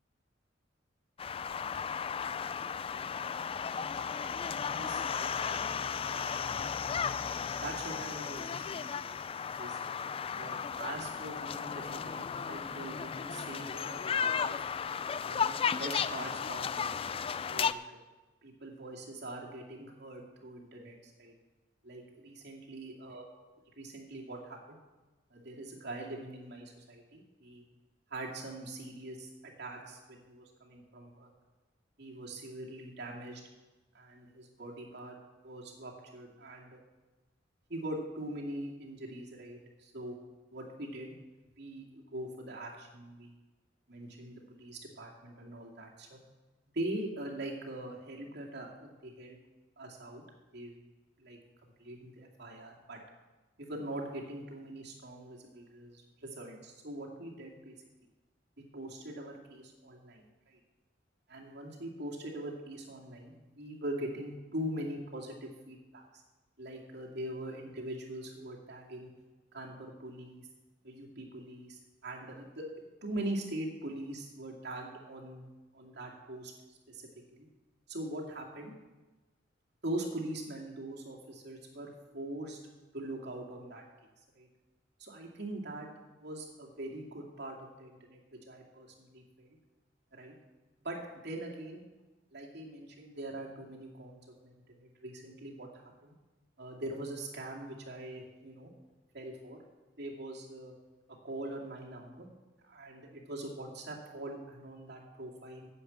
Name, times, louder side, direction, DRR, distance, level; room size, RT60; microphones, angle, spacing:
sound 1, 1.2-17.7, left 7 dB, 30° left, 0.3 m, -35 dB
voice 1, 4.7-6.5 6.9-7.2 7.6-9.2 9.6-9.8 10.3-14.6 15.2-17.8 18.4-21.3 21.8-23.3 23.8-24.6 25.3-27.6 28.1-31.3 32.0-33.4 33.9-35.1 35.4-36.8 37.7-40.2 40.5-41.2 41.6-43.3 43.9-46.2 46.7-49.4 49.8-50.2 50.5-50.7 51.2-51.4 51.8-53.0 53.6-57.8 58.7-60.6 61.3-66.0 66.6-69.1 69.5-70.4 70.8-76.5 76.9-77.0 77.3-77.5 77.9-78.7 79.8-82.6 82.9-83.8 84.3-84.5 85.0-85.9 86.2-89.6 90.1-90.3 90.8-91.8 92.3-96.1 96.6-98.7 99.1-99.6 100.0-100.7 101.2-102.3 102.6-105.7, right 1 dB, 60° right, -1 dB, 2.4 m, -42 dB
9.9 x 8.0 x 8.6 m, 1.2 s
head